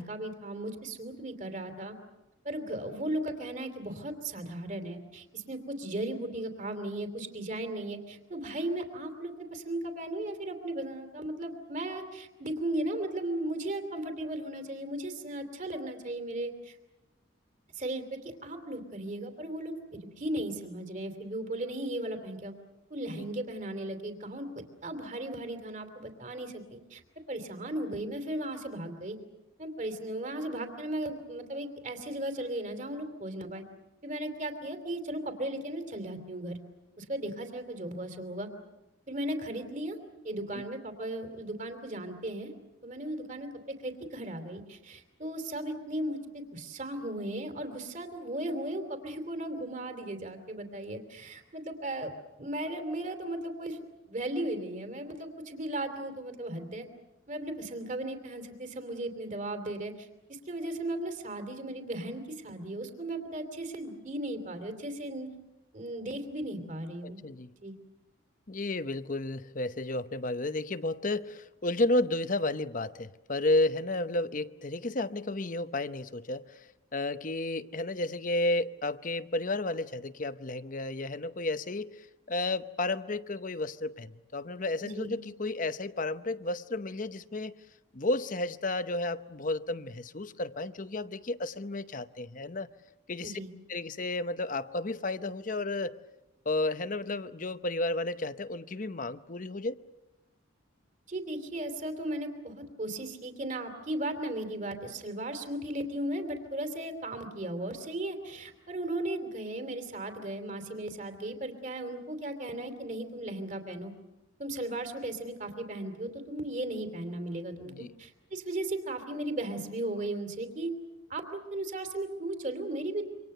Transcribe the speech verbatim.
हल्का भी था, मुझ पे सूट भी कर रहा था। पर ग वो लोग का कहना है कि बहुत साधारण है, इसमें कुछ जड़ी-बूटी का काम नहीं है, कुछ डिज़ाइन नहीं है। तो भाई मैं आप लोग के पसंद का पहनूँ या फिर अपनी पसंद का? मतलब मैं दिखूँगी ना, मतलब मुझे कंफर्टेबल होना चाहिए, मुझे स अच्छा लगना चाहिए मेरे शरीर पे कि आप लोग करिएगा, पर वो लोग फिर भी नहीं समझ रहे हैं। फिर भी वो बोले नहीं ये वाला पहन के आओ। वो लहंगे पहनाने लगे, गाउन इतना भारी-भारी था ना आपको बता नहीं सकती। मैं परेशान हो गई, मैं फिर वहाँ से भाग गई। मैं परेश वहाँ से भाग कर मैं मतलब एक ऐसी जगह चल गई ना जहाँ वो लोग खोज ना पाएँ। फिर मैंने क्या किया कि चलो कपड़े लेके मैं चल जाती हूँ घर। उसके बाद देखा जाएगा जो हुआ सो होगा। फिर मैंने खरीद लिया ये दुकान में, पापा उस दुकान को जानते हैं, तो मैंने उस दुकान में कपड़े खरीद के घर आ गई। तो सब इतने मुझ पे गुस्सा हुए और गुस्सा तो हुए हुए वो कपड़े को ना घुमा दिए जाके बताइए। मतलब अ, मैंने मेरा तो मतलब कोई वैल्यू ही नहीं है। मैं मतलब कुछ भी लाती हूँ तो मतलब हद है। मैं अपनी पसंद का भी नहीं पहन सकती, सब मुझे इतने दबाव दे रहे हैं। इसकी वज़ह से मैं अपना शादी जो मेरी बहन की शादी है उसको मैं पता अच्छे से जी नहीं पा रही हूँ, अच्छे से उम, देख भी नहीं पा रही हूँ। अच्छा जी। जी। जी, बिल्कुल, वैसे जो आपने बात बताई देखिए बहुत उलझन और दुविधा वाली बात है। पर है ना मतलब एक तरीके से आपने कभी ये उपाय नहीं सोचा अ, कि है ना जैसे कि आपके परिवार वाले चाहते कि आप लहंगा या है ना कोई ऐसे ही अ, पारंपरिक कोई वस्त्र पहने। तो आपने मतलब ऐसा नहीं जी। सोचा कि कोई ऐसा ही पारंपरिक वस्त्र मिल जाए जिसमें वो सहजता जो है आप बहुत ज़्यादा महसूस कर पाएँ जो कि आप देखिए असल में चाहते हैं, है ना? कि जिससे जी। एक तरीके से मतलब आपका भी फ़ायदा हो जाए और अ, है ना मतलब जो परिवार वाले चाहते हैं उनकी भी माँग पूरी हो जाए? जी, देखिए ऐसा तो मैंने बहुत कोशिश की कि ना आपकी बात ना मेरी बात, सलवार सूट ही लेती हूँ मैं, बट थोड़ा-सा ये काम किया हुआ और सही है। पर उन्होंने गए मेरे साथ गए, मासी मेरे साथ गई, पर क्या है उनको क्या कहना है कि नहीं तुम लहंगा पहनो, तुम सलवार सूट ऐसे भी काफ़ी पहनती हो तो तुम ये नहीं पहनना मिलेगा तुमको। जी। इस वज़ह से काफ़ी मेरी बहस भी हो गई उनसे कि आप लोग के अनुसार से मैं क्यों चलूँ? मेरी भी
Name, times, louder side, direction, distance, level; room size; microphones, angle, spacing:
voice 1, 0.0-2.0 2.4-16.8 17.8-22.5 22.9-27.0 27.3-29.2 29.6-33.6 34.0-36.6 37.0-38.5 39.1-40.0 40.2-42.5 42.8-52.1 52.4-53.8 54.1-56.9 57.3-65.3 65.7-67.2 67.6-67.7 84.8-85.1 93.2-93.5 101.1-113.9 114.4-120.7 121.1-123.0, right 1 dB, 40° right, 2.9 m, -36 dB
voice 2, 67.0-67.5 68.5-87.5 87.9-92.7 93.1-93.3 93.7-96.0 96.4-99.8 117.7-117.9, left 2 dB, 40° left, 0.8 m, -32 dB
27.5 x 25.0 x 6.7 m
head